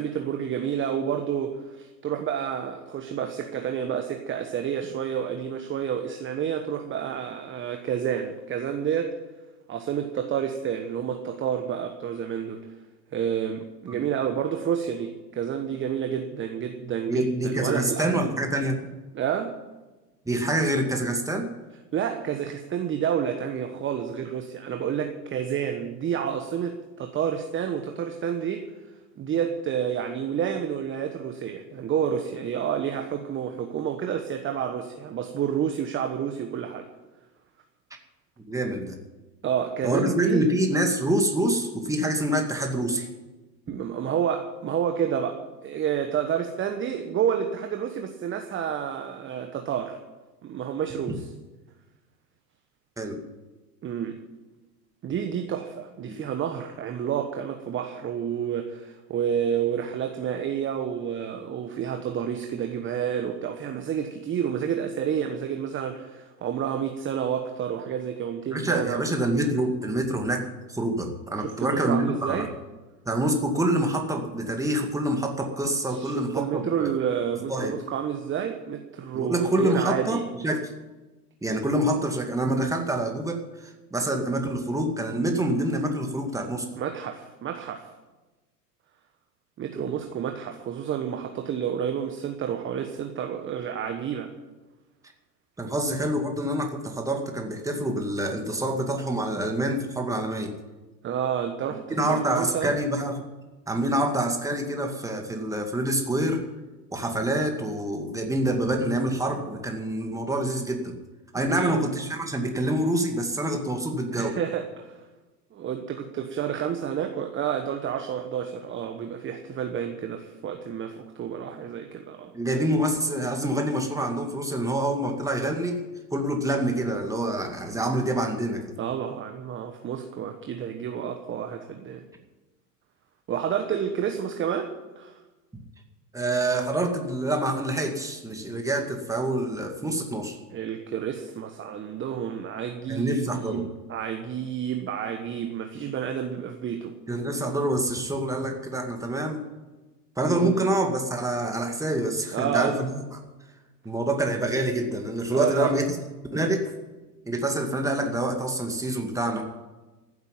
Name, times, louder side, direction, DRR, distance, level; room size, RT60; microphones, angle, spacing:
voice 1, 0.0-9.2 9.7-12.6 13.1-18.2 19.1-19.6 21.9-28.7 29.2-36.8 39.4-40.4 43.7-50.0 50.4-51.3 53.8-54.2 55.0-69.0 71.4-72.5 75.9-80.2 86.8-87.9 89.6-94.3 101.0-102.7 111.4-111.8 114.1-115.0 115.5-122.3 128.8-132.0 133.3-135.2 139.8-140.0 140.5-147.0 150.2-150.6 152.3-152.8 155.3-155.8, right 8 dB, 25° right, 5 dB, 1.2 m, -29 dB
voice 2, 17.1-18.8 20.3-21.5 38.5-39.0 39.8-43.1 53.0-53.2 56.1-56.2 68.5-72.5 73.1-76.9 77.5-77.7 79.1-80.7 81.4-86.7 89.8-89.9 95.6-100.5 101.9-103.2 103.7-106.4 106.9-110.9 111.3-114.4 122.3-125.8 126.1-128.8 136.1-140.4 142.9-143.6 147.1-149.4 150.2-153.2 153.8-155.9 156.3-156.7 157.3-159.4, right 1 dB, 5° right, 3 dB, 2.3 m, -26 dB
15.0 x 8.1 x 9.2 m, 1.2 s
figure-of-eight pair, 95°, 50 cm